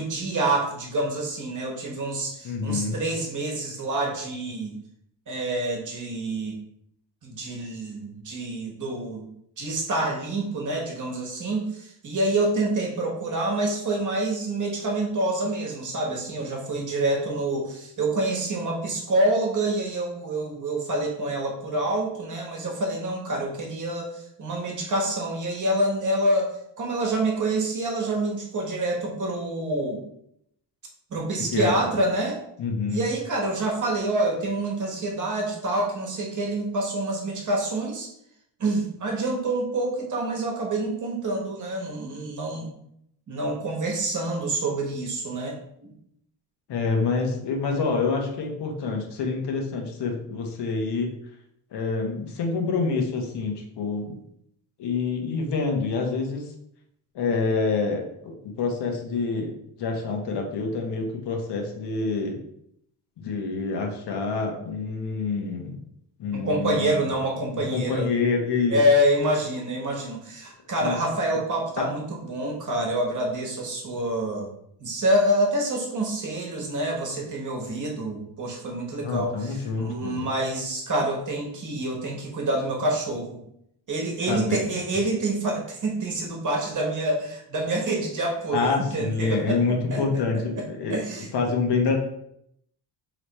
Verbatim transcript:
de hiato, digamos assim, né? Eu tive uns, uns Uhum. três meses lá de, é, de, de, de, do, de estar limpo, né? Digamos assim. E aí eu tentei procurar, mas foi mais medicamentosa mesmo, sabe? Assim, eu já fui direto no. Eu conheci uma psicóloga e aí eu, eu, eu falei com ela por alto, né? Mas eu falei, não, cara, eu queria uma medicação. E aí ela, ela, como ela já me conhecia, ela já me indicou direto pro pro Psiquiatra. psiquiatra, né? E Uhum. aí, cara, eu já falei, ó, eu tenho muita ansiedade e tal, que não sei o que, ele me passou umas medicações, adiantou um pouco e tal, mas eu acabei não contando, né? Não, não, não conversando sobre isso, né? É, mas, mas ó, eu acho que é importante, que seria interessante você, você ir é, sem compromisso, assim, tipo, e, e vendo. E às vezes é, o processo de, de achar um terapeuta é meio que o processo de, de achar um, Um companheiro, um, não uma um companheira. companheiro, isso. É, imagino, imagino. Cara, Mas, Rafael, o papo tá muito bom, cara. Eu agradeço a sua. se- Até seus conselhos, né? Você ter me ouvido. Poxa, foi muito não, legal. tamo junto, meu amigo. Mas, cara, eu tenho que ir, eu tenho que cuidar do meu cachorro. Ele, Tá ele, tem, bem. ele tem, fa- tem, tem sido parte da minha, da minha rede de apoio, Ah, sim, entendeu? é, é muito importante é, fazer um bem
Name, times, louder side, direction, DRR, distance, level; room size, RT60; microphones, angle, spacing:
voice 1, 0.0-4.7 5.3-6.6 7.2-9.3 9.6-30.0 31.1-32.4 32.9-38.1 38.6-42.7 43.3-45.9 66.3-68.1 68.7-74.5 74.8-83.4 83.9-90.2 90.6-91.3, right 1 dB, 45° right, 0 dB, 1.2 m, -27 dB
voice 2, 2.4-3.0 31.5-31.8 32.6-33.0 46.7-51.1 51.7-54.2 54.8-56.5 57.1-62.4 63.2-65.8 66.2-67.1 67.5-68.8 70.8-71.0 71.8-71.9 79.0-80.3 84.3-84.6 88.5-91.0 91.3-92.0, left 4 dB, 70° left, 2 dB, 1.0 m, -27 dB
3.3 x 3.1 x 4.1 m, 0.73 s
cardioid pair, 130°, 42 cm